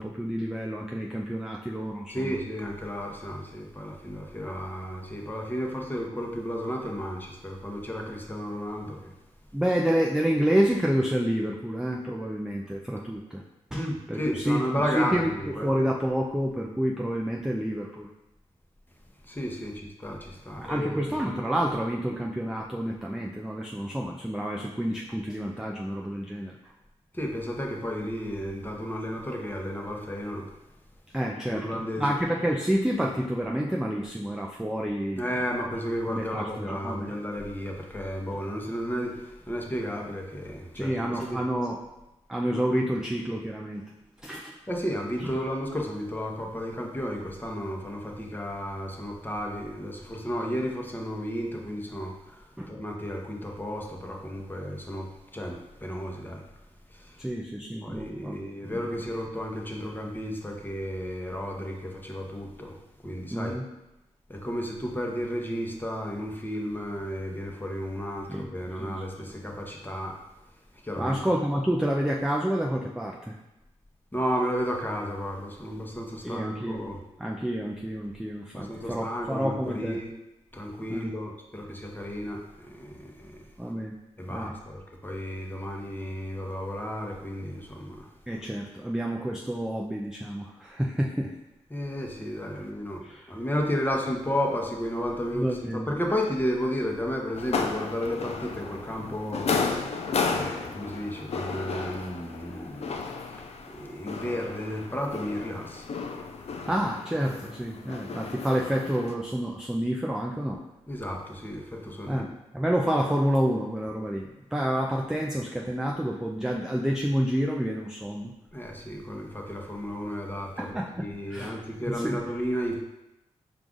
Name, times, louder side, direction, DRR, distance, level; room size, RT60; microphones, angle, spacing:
voice 1, 0.0-2.4 9.5-13.4 13.7-18.1 20.6-26.5 31.1-35.3 36.1-37.1 38.3-38.4 40.8-41.8 42.3-43.8 44.2-44.6 45.2-45.3 52.6-52.7 57.2-59.0 63.3-63.7 68.3-68.5 68.8-69.3 71.0-73.4 76.2-76.9 77.2-80.0 80.9-81.2 83.6-84.0 84.3-84.5 88.3-91.3 92.5-92.7 93.0-93.3 95.3-95.9 106.7-110.6 112.1-118.3 120.6-121.6 121.9-122.2, equal, 5° right, -1 dB, 0.4 m, -29 dB
voice 2, 2.1-9.1 13.7-15.7 19.3-21.1 27.1-30.4 31.5-32.0 35.2-41.4 44.7-55.1 55.3-56.4 56.9-57.2 57.8-62.8 63.0-63.6 64.3-70.1 70.8-71.2 74.1-77.0 78.5-80.1 80.5-83.4 84.2-88.1 91.7-93.0 93.3-103.0 103.3-105.9 110.9-112.2 118.5-120.7 121.0-122.8, equal, 15° left, 0 dB, 0.9 m, -33 dB
sound 1, 97.3-109.2, left 4 dB, 55° left, 0.4 m, -33 dB
4.6 x 2.5 x 3.7 m, 0.94 s
supercardioid pair, 50°, 13 cm